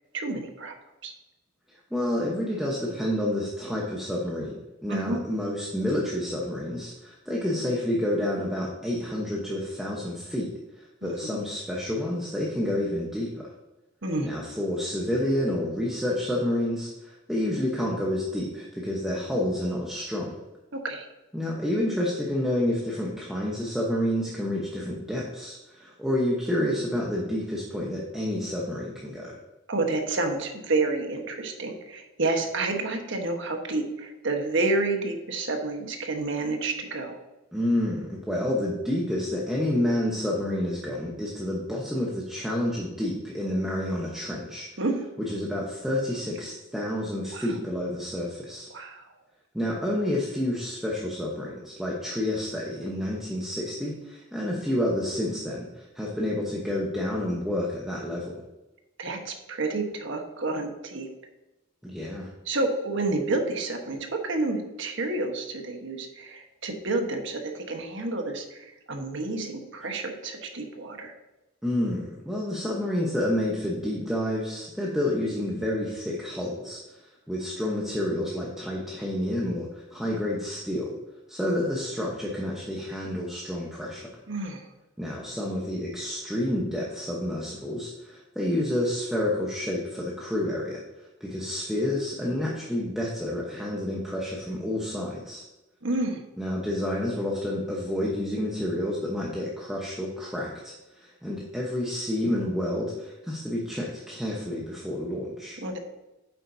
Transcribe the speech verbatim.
too many problems? Well, it really does depend on the type of submarine. Now, Hmm. most military submarines, they can safely go down about eight hundred to one thousand feet, but some special ones, they can go even deeper. Hmm. Now, for civilian or research submarines, they usually can't go as deep because their hulls are not as strong. Okay. Now, are you interested in knowing if different kinds of submarines can reach different depths? Or are you curious about the deepest point that any submarine can go? Oh, that sounds very interesting. Yes, I'd like to know how deep the very deepest submarines can manage to go. Mm, well, the deepest that any manned submarine has gone is to the bottom of the Challenger Deep in the Mariana Trench, Hmm? which is about thirty-six thousand feet below the surface. Now, only a few special submarines, like Trieste in nineteen sixty and a few others since then, have been able to go down and work at that level. That's pretty doggone deep. Yeah. So, when they build these submarines, what kind of materials do they use to build them so that they can handle this amazing pressure at such deep water? Mm. Well, the submarines that are made for deep dives, they're built using very thick hulls with strong materials like titanium or high-grade steel, so that the structure can actually handle strong pressure. Hmm. Now, some of the extreme depth submersibles, they use a spherical shape for the crew area because spheres are naturally better at handling pressure from all sides. Hmm. Now, designers will often avoid using materials that might get crushed or cracked, and every seam and weld has to be checked carefully before launch. Well,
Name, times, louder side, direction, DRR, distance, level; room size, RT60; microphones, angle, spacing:
voice 1, 0.1-0.7 1.0-1.1 4.9-5.2 11.0-11.1 14.0-14.3 20.7-21.1 29.7-37.2 44.8-45.0 47.3-47.5 48.7-49.0 59.0-61.1 62.4-71.1 84.3-84.7 95.8-96.2 105.6-105.8, right 2 dB, 65° right, 4 dB, 1.3 m, -29 dB
voice 2, 1.9-4.6 4.8-10.5 10.8-13.4 14.2-20.3 21.3-29.4 37.5-44.7 45.3-48.7 49.5-58.4 61.8-62.3 71.6-80.9 81.3-84.1 85.0-90.8 91.2-95.4 96.4-105.6, left 1 dB, ahead, -4 dB, 1.1 m, -29 dB
9.2 x 7.4 x 2.8 m, 1.0 s
head